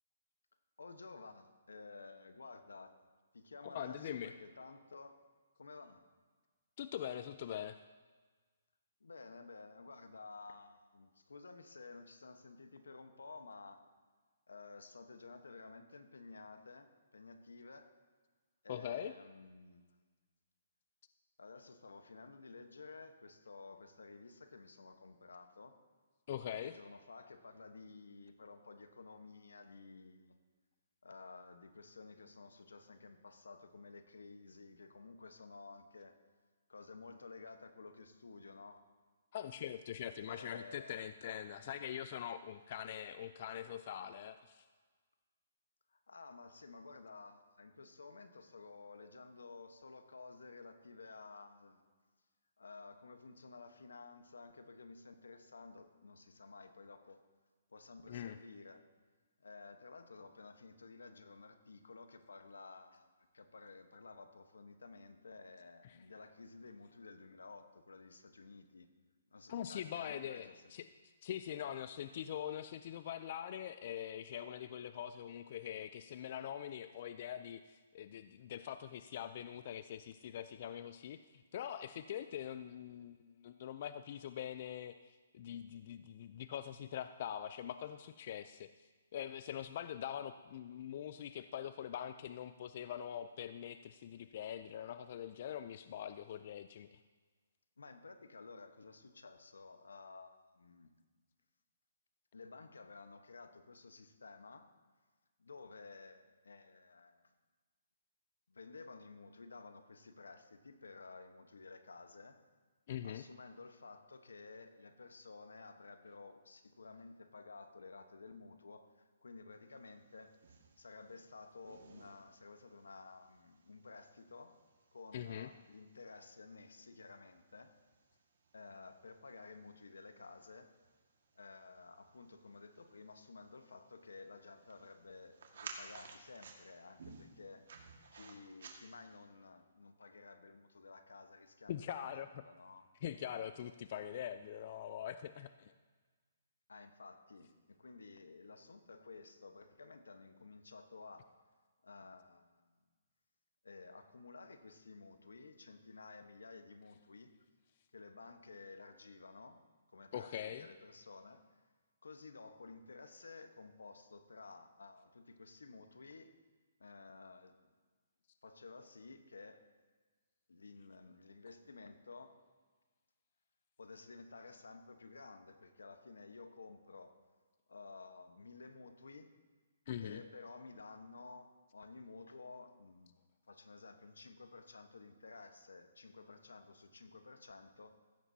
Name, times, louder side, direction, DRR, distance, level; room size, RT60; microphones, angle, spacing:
voice 1, 0.8-2.9 3.3-5.2 5.6-6.0 9.0-13.8 14.5-17.9 18.6-19.9 21.4-25.8 26.5-30.4 31.0-36.2 36.7-38.8 40.3-41.3 45.9-51.9 52.6-57.2 57.7-58.8 59.4-68.9 69.3-70.6 97.8-100.9 102.3-104.7 105.4-107.3 108.5-112.4 113.0-118.9 119.2-120.4 120.8-124.6 124.9-127.8 128.5-130.7 131.4-137.7 138.1-142.8 146.7-151.3 151.8-152.8 153.6-157.3 157.9-159.6 159.9-161.6 162.0-166.3 166.8-167.6 168.4-169.6 170.5-172.4 173.8-177.1 177.7-179.3 180.0-183.1 183.5-188.0, left 4 dB, 90° left, 9 dB, 1.1 m, -53 dB
voice 2, 3.6-4.3 6.8-7.8 18.7-19.1 26.3-26.7 39.3-44.7 58.1-58.4 69.5-70.9 71.2-88.8 89.1-96.9 112.9-113.2 125.1-125.5 141.7-142.3 143.0-145.7 160.1-160.7 179.9-180.2, left 10 dB, 50° left, 11 dB, 0.4 m, -43 dB
sound 1, 119.8-139.2, right 4 dB, 70° right, 1.7 m, -58 dB
15.5 x 13.5 x 2.8 m, 1.4 s
hypercardioid pair, 145°, 0 cm